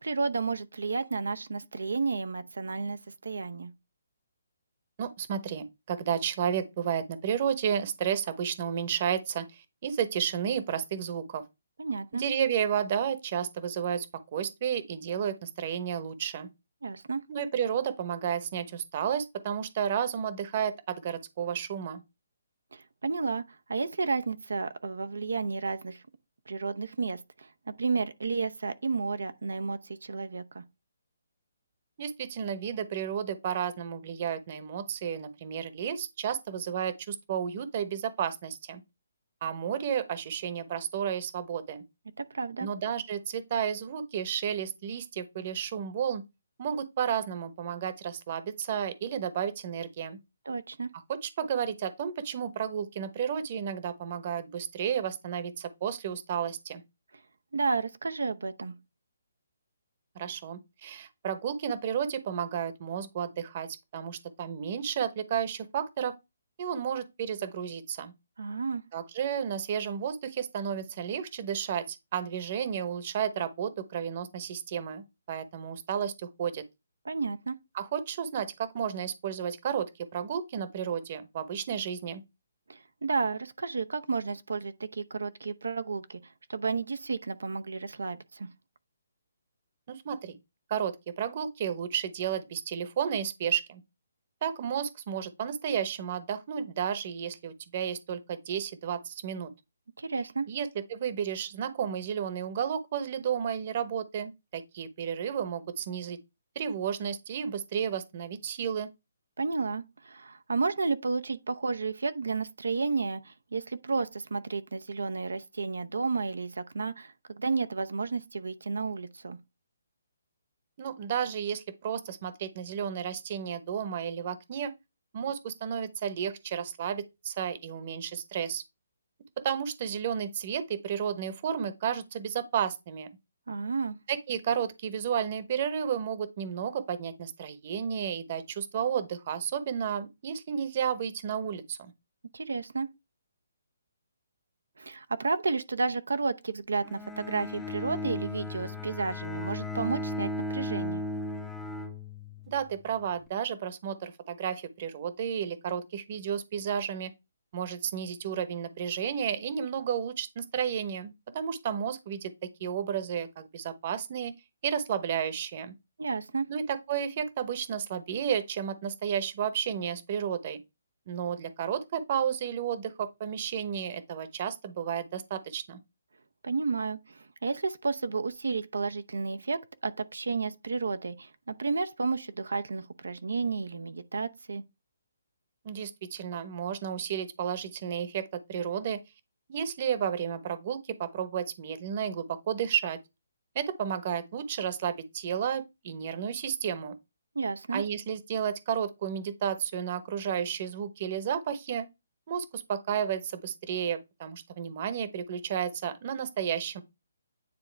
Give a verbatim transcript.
Природа может влиять на наше настроение и эмоциональное состояние. Ну, смотри, когда человек бывает на природе, стресс обычно уменьшается из-за тишины и простых звуков. Понятно. Деревья и вода часто вызывают спокойствие и делают настроение лучше. Ясно. Ну и природа помогает снять усталость, потому что разум отдыхает от городского шума. Поняла. А есть ли разница э, во влиянии разных природных мест, например, леса и моря на эмоции человека? Действительно, виды природы по-разному влияют на эмоции. Например, лес часто вызывает чувство уюта и безопасности, а море– ощущение простора и свободы. Это правда. Но даже цвета и звуки, шелест листьев или шум волн могут по-разному помогать расслабиться или добавить энергии. Точно. А хочешь поговорить о том, почему прогулки на природе иногда помогают быстрее восстановиться после усталости? Да, расскажи об этом. Хорошо. Прогулки на природе помогают мозгу отдыхать, потому что там меньше отвлекающих факторов, и он может перезагрузиться. А, Также на свежем воздухе становится легче дышать, а движение улучшает работу кровеносной системы, поэтому усталость уходит. понятно. А хочешь узнать, как можно использовать короткие прогулки на природе в обычной жизни? Да, расскажи, как можно использовать такие короткие прогулки, чтобы они действительно помогли расслабиться? Ну смотри, короткие прогулки лучше делать без телефона и спешки. Так мозг сможет по-настоящему отдохнуть, даже если у тебя есть только десять-двадцать минут. Интересно. Если ты выберешь знакомый зеленый уголок возле дома или работы, такие перерывы могут снизить тревожность и быстрее восстановить силы. Поняла. А можно ли получить похожий эффект для настроения, если просто смотреть на зеленые растения дома или из окна, когда нет возможности выйти на улицу? Ну, даже если просто смотреть на зеленые растения дома или в окне, мозгу становится легче расслабиться и уменьшить стресс. Это потому что зеленый цвет и природные формы кажутся безопасными. А, Такие короткие визуальные перерывы могут немного поднять настроение и дать чувство отдыха, особенно если нельзя выйти на улицу. интересно. А правда ли, что даже короткий взгляд на фотографии природы или видео с пейзажами может помочь снять напряжение? Да, ты права, даже просмотр фотографий природы или коротких видео с пейзажами может снизить уровень напряжения и немного улучшить настроение, потому что мозг видит такие образы как безопасные и расслабляющие. Ясно. Ну и такой эффект обычно слабее, чем от настоящего общения с природой. Но для короткой паузы или отдыха в помещении этого часто бывает достаточно. Понимаю. А есть ли способы усилить положительный эффект от общения с природой, например, с помощью дыхательных упражнений или медитации? Действительно, можно усилить положительный эффект от природы, если во время прогулки попробовать медленно и глубоко дышать. Это помогает лучше расслабить тело и нервную систему. А Ясно. если сделать короткую медитацию на окружающие звуки или запахи, мозг успокаивается быстрее, потому что внимание переключается на настоящем.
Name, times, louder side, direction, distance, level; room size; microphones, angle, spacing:
voice 1, 0.0-3.7 11.8-12.2 16.8-17.2 22.7-23.4 23.7-26.0 26.5-30.6 42.2-42.7 50.5-50.9 57.5-58.7 68.4-68.8 77.0-77.6 82.7-86.2 86.5-88.5 100.0-100.5 109.4-119.4 133.5-134.0 142.3-142.9 144.8-151.0 166.0-166.5 176.4-184.6 197.3-197.8, right 4 dB, 85° right, 0.7 m, -32 dB
voice 2, 5.0-11.4 12.1-14.1 14.3-16.5 17.3-22.0 32.0-38.8 39.4-41.8 42.6-46.2 46.6-50.2 51.1-56.8 60.1-63.7 63.9-66.1 66.6-68.1 68.9-76.6 77.7-82.2 89.9-90.4 90.7-93.8 94.4-99.5 100.5-106.2 106.5-108.9 120.8-124.7 125.1-128.6 129.4-133.1 134.1-141.9 152.5-157.1 157.5-162.3 162.6-164.3 164.6-165.7 166.5-170.6 171.1-175.8 185.6-189.0 189.5-193.0 193.5-196.9 197.7-201.9 202.3-206.8, right 8 dB, 40° right, 1.0 m, -32 dB
Bowed string instrument, 146.8-152.6, left 1 dB, 5° left, 0.8 m, -36 dB
9.6 x 3.9 x 3.4 m
hypercardioid pair, 155°, 0 cm